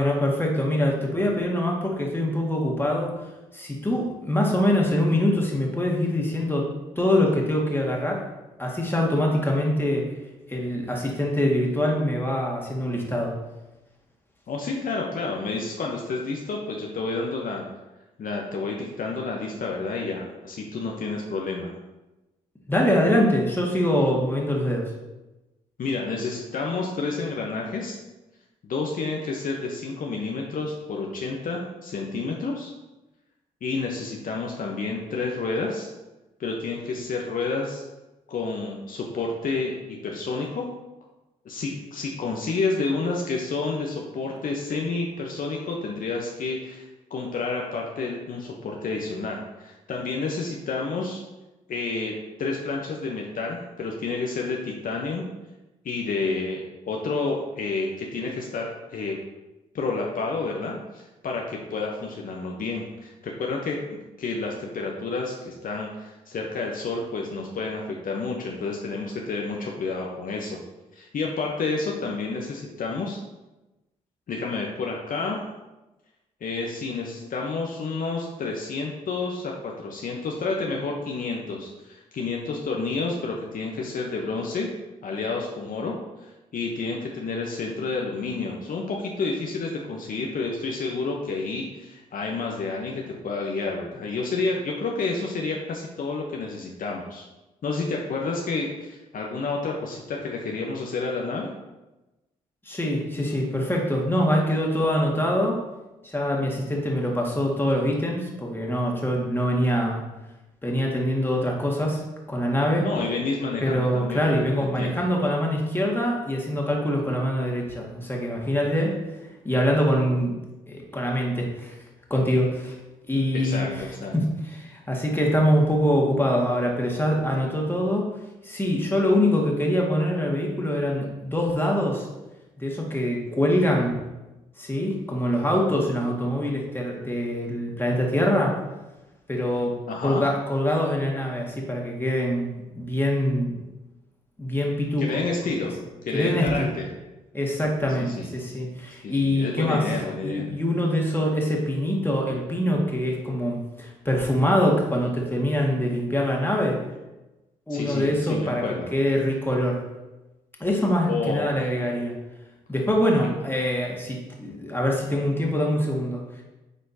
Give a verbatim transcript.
Bueno, perfecto. Mira, te voy a pedir nomás porque estoy un poco ocupado. Si tú, más o menos en un minuto, si me puedes ir diciendo todo lo que tengo que agarrar, así ya automáticamente el asistente virtual me va haciendo un listado. Oh, sí, claro, claro. Me dices cuando estés listo, pues yo te voy dando la, la, te voy dictando la lista, ¿verdad? Y ya, así tú no tienes problema. Dale, adelante, yo sigo moviendo los dedos. Mira, necesitamos tres engranajes. Dos tienen que ser de cinco milímetros por ochenta centímetros. Y necesitamos también tres ruedas, pero tienen que ser ruedas con soporte hipersónico. Si, si consigues de unas que son de soporte semi-hipersónico, tendrías que comprar aparte un soporte adicional. También necesitamos eh, tres planchas de metal, pero tiene que ser de titanio y de otro eh, que tiene que estar eh, prolapado, ¿verdad? Para que pueda funcionarnos bien. Recuerden que, que las temperaturas que están cerca del sol pues nos pueden afectar mucho, entonces tenemos que tener mucho cuidado con eso. Y aparte de eso también necesitamos, déjame ver por acá, eh, si necesitamos unos trescientos a cuatrocientos, tráete mejor quinientos, quinientos tornillos, pero que tienen que ser de bronce, aleados con oro, y tienen que tener el centro de aluminio. Son un poquito difíciles de conseguir, pero estoy seguro que ahí hay más de alguien que te pueda guiar, ¿verdad? Yo, sería, yo creo que eso sería casi todo lo que necesitamos. No sé si te acuerdas que alguna otra cosita que le queríamos hacer a la nave. Sí, sí, sí, perfecto. No, ahí quedó todo anotado. Ya mi asistente me lo pasó todos los ítems, porque no, yo no venía, venía atendiendo otras cosas con la nave. No, y venís manejando. Pero también, claro, y vengo manejando con la mano izquierda y haciendo cálculos con la mano derecha. O sea que imagínate, y hablando con, eh, con la mente, contigo. Y, exacto, exacto. Así que estamos un poco ocupados ahora, pero ya anotó todo. Sí, yo lo único que quería poner en el vehículo eran dos dados de esos que cuelgan, ¿sí? Como en los autos, en los automóviles del planeta Tierra, pero colga, colgados en la nave, así para que queden bien, bien pitucos. Que den estilo, que den arte. Exactamente, sí, sí. sí, sí. ¿Y sí, qué más? Idea, y uno de esos, ese pinito, el pino que es como perfumado, que cuando te terminan de limpiar la nave, uno sí, de esos sí, para que quede rico olor. Eso más oh. que nada le agregaría. Después, bueno, eh, si, a ver si tengo un tiempo, dame un segundo.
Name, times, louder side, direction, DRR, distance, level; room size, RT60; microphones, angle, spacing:
voice 1, 0.0-3.1 3.5-6.7 7.0-8.2 8.6-10.1 10.5-13.3 22.7-24.9 102.7-105.6 106.0-110.0 110.6-112.0 112.3-112.9 113.6-119.0 119.4-120.3 120.7-121.8 122.1-122.8 123.1-123.8 124.1-128.1 128.4-132.1 132.6-134.0 134.6-138.6 139.3-142.5 142.8-143.6 144.4-145.1 146.1-146.7 147.3-149.9 150.2-156.8 157.7-158.6 158.9-159.8 160.6-162.1 162.7-166.4, left 1 dB, 15° left, -1 dB, 1.9 m, -24 dB
voice 2, 14.5-17.6 18.2-21.7 25.8-28.0 28.6-32.7 33.6-35.9 36.4-37.8 38.3-40.6 41.4-51.2 51.7-55.2 55.8-59.2 59.7-70.6 70.9-73.2 74.3-75.4 76.4-84.7 85.0-85.9 86.2-97.3 97.6-101.5 112.8-115.0 123.3-124.1 139.9-140.2 145.0-145.8 146.0-146.9 148.0-148.3 149.0-150.5 157.7-158.9 161.1-161.6 163.2-163.3, left 3 dB, 55° left, 0 dB, 0.9 m, -30 dB
8.0 x 4.2 x 2.8 m, 1.0 s
hypercardioid pair, 50°, 17 cm